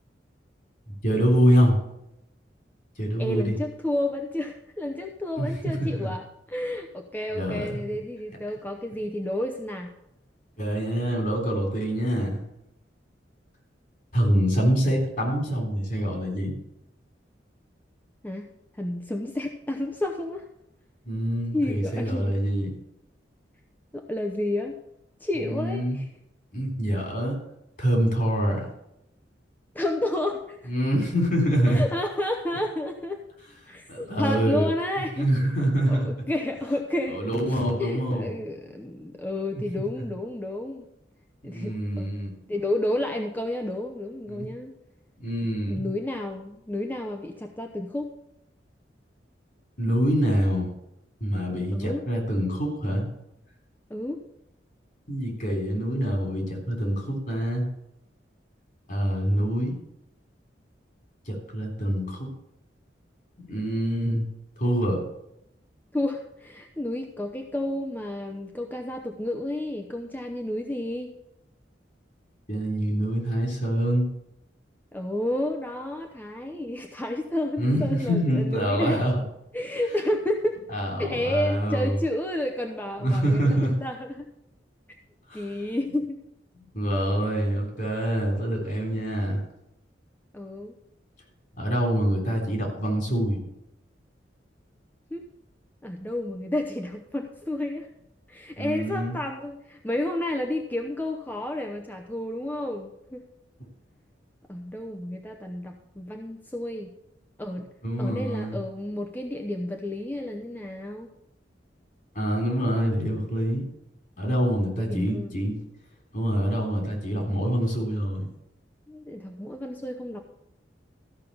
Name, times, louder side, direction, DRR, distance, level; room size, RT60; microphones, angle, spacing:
voice 1, 0.9-1.8 3.0-3.6 5.4-5.5 5.8-6.1 7.3-7.8 10.6-12.4 14.1-16.6 21.1-22.7 25.4-26.0 26.5-27.4 27.8-28.7 30.7-31.8 33.7-34.7 35.2-36.1 37.1-38.3 39.9-40.0 41.4-42.3 44.3-44.5 45.2-45.9 49.8-50.7 51.2-53.1 55.1-57.7 58.9-59.7 61.3-62.3 63.5-64.3 64.6-65.0 72.5-74.1 77.6-79.2 80.7-82.0 83.0-83.7 85.3-85.5 86.7-89.4 91.6-93.4 98.6-99.2 107.8-108.6 112.2-113.6 114.2-115.6 116.1-118.3, equal, 50° left, 1 dB, 3.6 m, -25 dB
voice 2, 3.2-6.2 6.5-9.9 18.2-18.5 18.8-20.4 21.5-22.3 23.9-24.8 25.2-26.0 29.7-30.6 31.7-33.2 33.7-35.3 35.9-37.2 37.5-40.9 41.4-42.1 42.5-44.7 45.7-48.1 51.7-52.0 53.9-54.2 65.9-71.1 74.9-79.0 79.5-80.6 81.0-84.2 85.3-86.2 90.3-90.7 95.1-95.2 95.8-97.9 98.3-103.2 104.5-106.9 107.4-107.7 108.0-111.1 114.8-115.3 118.9-120.2, left 1 dB, 10° left, 3 dB, 0.7 m, -31 dB
14.0 x 5.5 x 6.9 m, 0.83 s
head